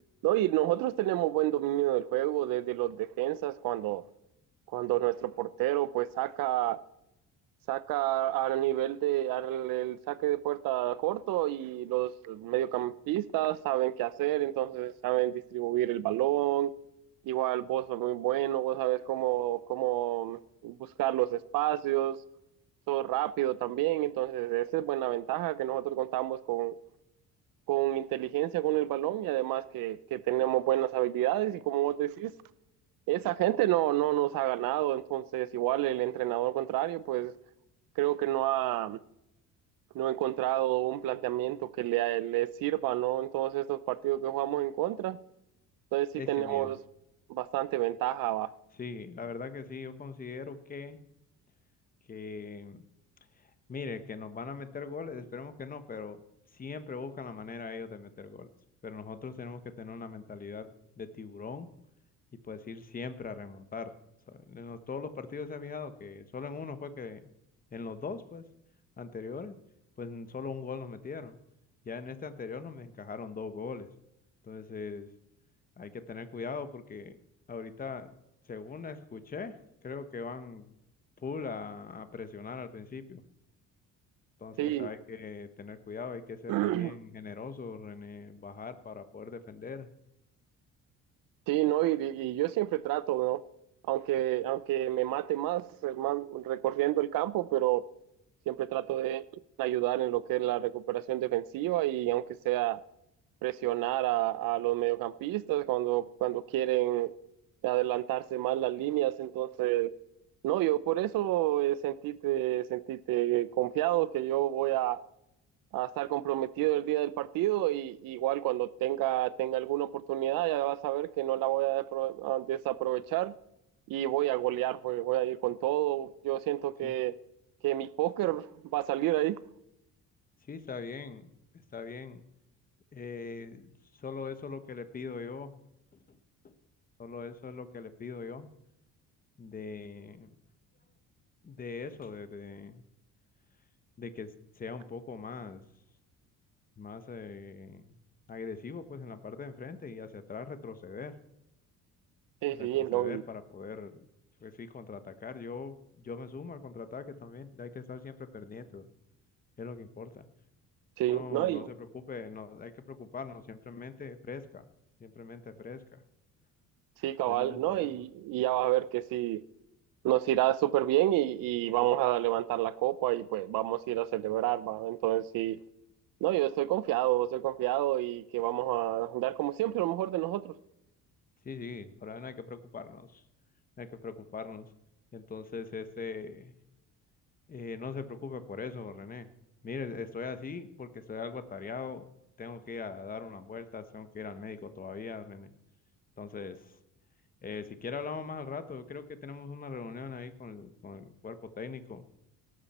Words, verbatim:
No, y nosotros tenemos buen dominio del juego desde los defensas cuando, cuando nuestro portero pues saca, saca al nivel de, al el saque de puerta corto y los mediocampistas saben qué hacer, entonces saben distribuir el balón. Igual vos sos muy bueno, vos sabes cómo, cómo buscar los espacios, sos rápido también, entonces esa es buena ventaja que nosotros contamos con con inteligencia con el balón y además que, que tenemos buenas habilidades y como vos decís, esa gente no, no nos ha ganado, entonces igual el entrenador contrario, pues creo que no ha, no ha encontrado un planteamiento que le, le sirva, ¿no? En todos estos partidos que jugamos en contra, entonces sí Sí, sí, mira. tenemos bastante ventaja, va. Sí, la verdad que sí, yo considero que, que, mire, que nos van a meter goles, esperemos que no, pero siempre buscan la manera ellos de meter goles. Pero nosotros tenemos que tener una mentalidad de tiburón y pues ir siempre a remontar. O sea, en los- todos los partidos se ha fijado que solo en uno fue que, en los dos pues, anteriores, pues solo un gol nos metieron. Ya en este anterior nos encajaron dos goles. Entonces, hay que tener cuidado porque ahorita, según escuché, creo que van full a, a presionar al principio. Entonces Sí, hay que tener cuidado, hay que ser también generoso, René, bajar para poder defender. sí, ¿no? Y, y yo siempre trato, ¿no? Aunque, aunque me mate más, más recorriendo el campo, pero siempre trato de ayudar en lo que es la recuperación defensiva y aunque sea presionar a, a los mediocampistas cuando, cuando quieren adelantarse más las líneas. Entonces, no, yo por eso eh, sentite, sentite confiado que yo voy a a estar comprometido el día del partido y igual cuando tenga, tenga alguna oportunidad ya vas a ver que no la voy a, depro- a desaprovechar y voy a golear, pues voy a ir con todo. Yo siento Sí, que, que mi póker va a salir ahí. sí, está bien, está bien. Eh, solo eso es lo que le pido yo, solo eso es lo que le pido yo de, de eso, de, de, de que sea un poco más, más eh, agresivo pues en la parte de enfrente y hacia atrás retroceder. Sí, sí, no, Retroceder para poder, pues sí, contraatacar. Yo, yo me sumo al contraataque también. Hay que estar siempre pendiente, es lo que importa. sí, No, no, no se y, preocupe, no, hay que preocuparnos, simplemente fresca, simplemente fresca. sí, cabal, ¿no? Simplemente- Y, y ya vas a ver que sí, nos irá súper bien y, y vamos a levantar la copa y pues vamos a ir a celebrar, ¿va? Entonces sí, no, yo estoy confiado, estoy confiado y que vamos a dar como siempre lo mejor de nosotros. Sí, sí, por ahora no hay que preocuparnos, no hay que preocuparnos. Entonces, este, eh, no se preocupe por eso, René. Mire, estoy así porque estoy algo atareado, tengo que ir a dar unas vueltas, tengo que ir al médico todavía, René. Entonces, eh, si quiere hablamos más al rato, yo creo que tenemos una reunión ahí con el, con el cuerpo técnico.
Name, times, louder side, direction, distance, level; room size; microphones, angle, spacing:
voice 1, 0.2-4.0 4.7-6.8 7.7-16.7 17.3-22.2 22.9-26.7 27.7-32.3 33.1-37.3 38.0-39.0 39.9-45.2 45.9-46.8 47.3-48.5 84.6-84.9 86.5-86.9 91.5-93.4 93.9-97.8 98.5-99.2 99.6-102.8 103.4-107.1 107.6-109.9 110.4-115.0 115.7-123.3 123.9-127.1 127.6-128.5 128.7-129.4 152.4-153.2 161.0-161.7 167.0-169.4 170.0-175.6 176.2-180.5, right 15 dB, 70° right, 0.8 m, -29 dB
voice 2, 46.1-46.7 48.8-51.0 52.1-52.8 53.4-56.2 56.5-58.5 58.8-61.7 62.4-63.9 64.3-67.2 67.7-68.4 69.0-69.6 70.0-71.4 71.8-73.9 74.4-75.1 75.8-77.2 77.5-78.1 78.5-80.7 81.2-83.2 84.4-89.9 126.8-126.9 130.4-132.2 132.9-135.5 135.9-136.2 136.4-136.5 137.0-138.5 139.4-140.4 141.4-142.8 144.0-145.6 146.8-148.0 148.3-151.1 152.5-154.0 154.4-158.9 159.6-160.2 161.0-164.7 165.0-166.0 167.2-167.9 181.4-183.2 183.8-184.7 185.1-186.5 187.5-189.3 189.6-192.0 192.4-195.5 196.2-196.7 197.4-202.1, left 5 dB, 25° left, 1.2 m, -41 dB
17.5 x 13.0 x 4.4 m
cardioid pair, 140°, 35 cm